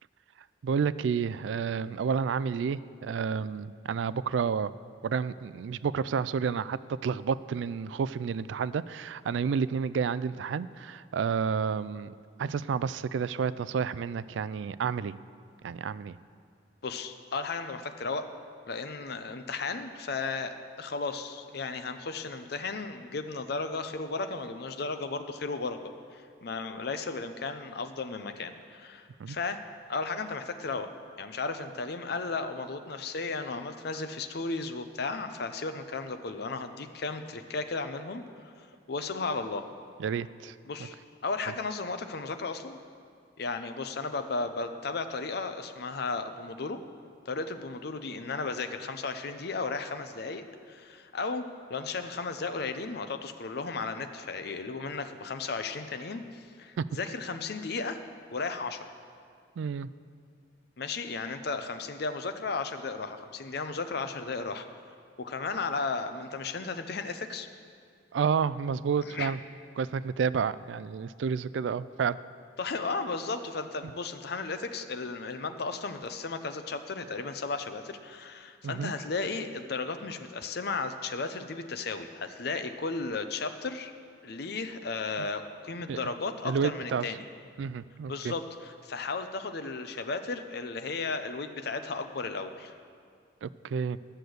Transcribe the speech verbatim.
بقول لك ايه، آم، اولا عامل ايه؟ آم، انا بكره ورايا، مش بكره بصراحه، سوري، انا حتى اتلخبطت من خوفي من الامتحان ده. انا يوم الاثنين الجاي عندي امتحان. آم، عايز اسمع بس كده شويه نصايح منك، يعني اعمل ايه؟ يعني اعمل ايه؟ بص، اول حاجه انت محتاج تروق، لان امتحان فخلاص يعني هنخش نمتحن. جبنا درجه خير وبركه، ما جبناش درجه برضو خير وبركه. ما ليس بالامكان افضل من مكان. مهم. فاول حاجه انت محتاج تروق. يعني مش عارف انت ليه مقلق ومضغوط نفسيا وعمال تنزل في ستوريز وبتاع، فسيبك من الكلام ده كله. انا هديك كام تريكايه كده اعملهم واسيبها على الله. يا ريت. بص، اوكي. اول حاجه نظم وقتك في المذاكره اصلا. يعني بص، انا ب- ب- بتابع طريقه اسمها بومودورو. طريقه البومودورو دي ان انا بذاكر خمسة وعشرين دقيقه ورايح خمس دقائق. او لو انت شايف الخمس دقائق قليلين وهتقعد تسكرول لهم على النت فيقلبوا منك ب خمسة وعشرين تانيين، ذاكر خمسين دقيقه ورايح عشرة. مم. ماشي، يعني انت خمسين دقيقه مذاكره عشر دقائق راحه، خمسين دقيقه مذاكره عشر دقائق راحه. وكمان على، انت مش انت هتمتحن اثكس؟ اه، مظبوط فعلا. كويس انك متابع يعني الستوريز وكده، اه فعلا. طيب اه بالظبط. فانت بص، امتحان الاثكس الماده اصلا متقسمه كذا تشابتر، هي تقريبا سبع شباتر. فانت مهم. هتلاقي الدرجات مش متقسمه على الشباتر دي بالتساوي، هتلاقي كل تشابتر ليه آه، قيمه درجات الويت اكتر من بتاعته. التاني. مهم. اوكي. بالظبط، فحاول تاخد الشباتر اللي هي الويت بتاعتها اكبر الاول. اوكي.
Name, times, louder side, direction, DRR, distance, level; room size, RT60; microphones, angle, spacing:
voice 1, 0.6-4.7 5.0-12.1 12.4-15.2 15.6-16.2 29.2-29.4 40.0-40.5 56.8-56.9 59.6-59.9 68.1-69.4 69.8-72.2 78.6-78.9 85.9-86.0 86.4-87.0 87.6-88.3 93.4-94.0, right 6 dB, 90° right, 17 dB, 0.3 m, -30 dB
voice 2, 16.8-18.2 18.7-25.8 26.1-29.6 29.9-30.9 31.2-38.5 38.9-39.7 40.7-41.0 41.2-42.8 43.4-46.8 47.3-51.4 51.7-58.0 58.3-58.8 60.8-64.7 65.2-67.5 69.0-69.3 72.6-83.9 84.2-87.2 88.1-92.7, left 4 dB, 60° left, 8 dB, 0.7 m, -34 dB
11.5 x 6.7 x 7.8 m, 2.2 s
head